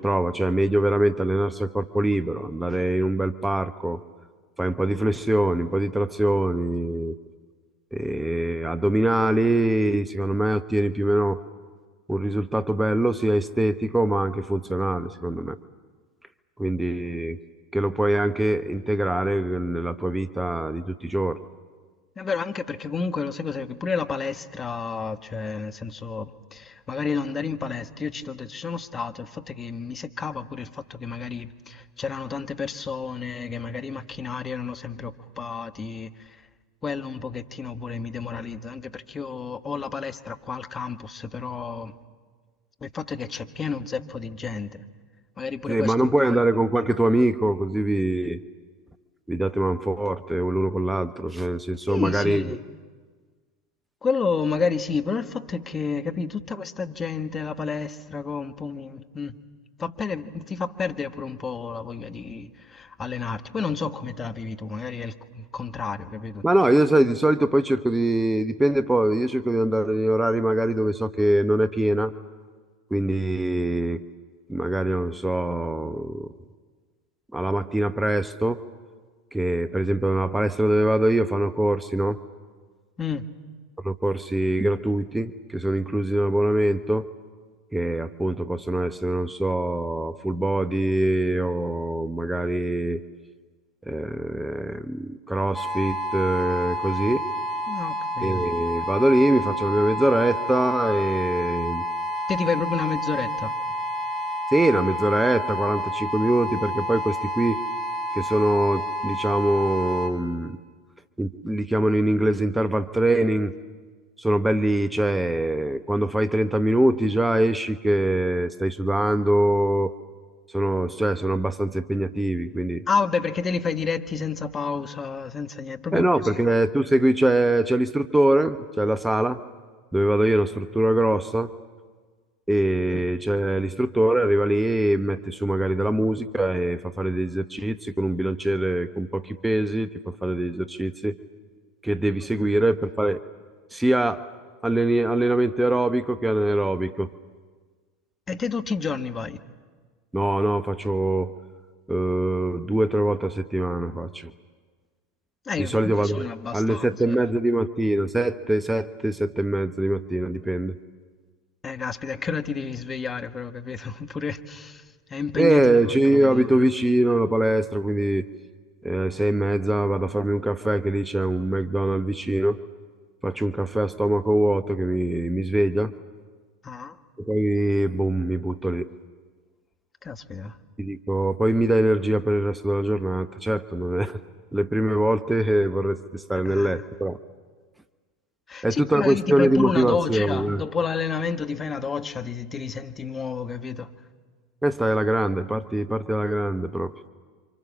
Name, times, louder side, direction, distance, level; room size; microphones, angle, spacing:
voice 1, 0.0-4.0 4.6-7.2 7.9-11.4 12.1-15.6 16.6-17.4 17.7-21.4 45.7-48.4 49.3-52.4 66.4-72.1 72.9-74.0 74.5-76.3 77.3-78.6 79.3-82.2 83.8-87.0 87.7-93.0 93.9-97.2 98.2-101.8 104.5-107.6 108.1-110.6 111.2-113.5 114.2-119.9 120.5-122.8 125.9-129.4 129.9-131.5 132.5-141.2 141.8-143.2 143.7-144.2 144.6-147.1 150.1-151.3 151.9-154.3 155.6-160.7 165.4-168.3 168.8-172.6 173.2-175.9 177.2-178.9 180.8-184.2 184.5-187.2 188.6-190.6 194.6-196.9, right 1 dB, 5° right, 1.0 m, -23 dB
voice 2, 22.2-36.4 36.8-41.9 42.8-44.8 45.4-46.4 51.9-52.6 54.0-59.4 59.8-66.4 83.0-83.3 97.7-98.5 102.3-103.5 122.9-126.4 132.9-133.0 142.4-142.6 148.3-149.4 155.4-157.2 161.6-166.6 176.6-177.0 180.0-180.6 186.4-186.8 188.5-193.9, left 5 dB, 25° left, 1.5 m, -30 dB
sound 1, 95.5-110.1, equal, 10° left, 4.4 m, -29 dB
29.5 x 26.0 x 7.5 m
hypercardioid pair, 85°, 0 cm